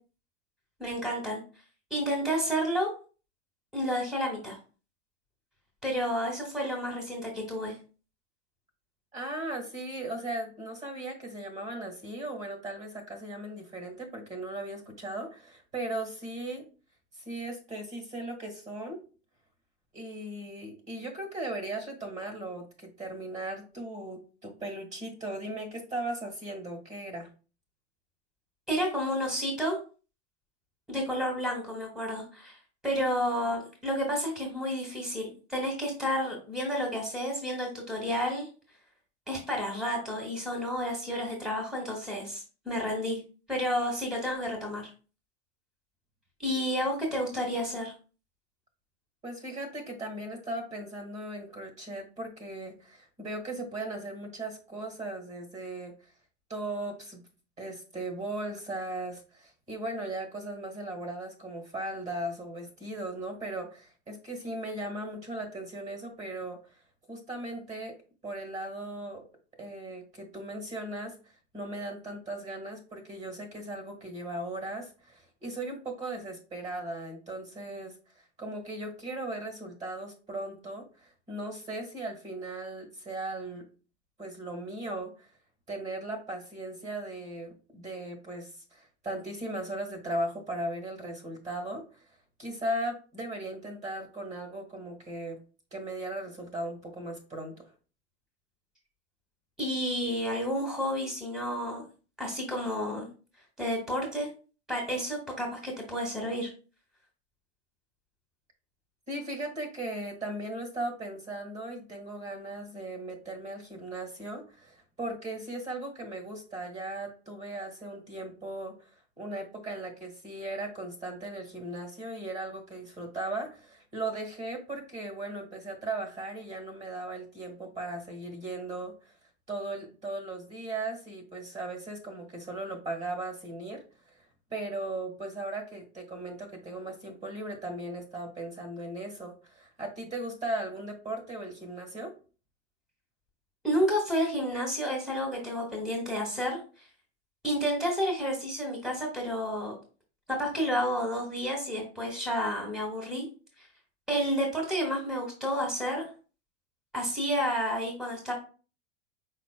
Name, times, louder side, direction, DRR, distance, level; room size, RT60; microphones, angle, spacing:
voice 1, 0.8-1.4 1.9-2.9 3.7-4.6 5.8-7.8 28.7-29.8 30.9-32.6 32.8-38.5 39.3-43.2 43.5-44.9 46.4-47.9 99.6-101.8 102.2-103.1 103.6-104.3 104.7-106.5 143.6-146.9 147.4-149.8 150.3-153.3 153.6-153.7 154.1-156.0 156.9-158.3, equal, ahead, 0 dB, 1.2 m, -30 dB
voice 2, 9.1-16.6 17.1-19.0 19.9-27.3 49.2-56.1 56.5-57.2 57.6-66.6 67.1-68.0 68.2-69.2 69.6-71.2 71.5-77.9 78.4-83.6 84.2-85.3 85.7-92.0 92.4-95.4 95.7-97.7 109.1-118.8 119.2-129.1 129.5-134.1 134.5-142.1, right 2 dB, 20° right, 4 dB, 1.6 m, -37 dB
5.3 x 4.0 x 2.2 m, 0.36 s
hypercardioid pair, 115°, 33 cm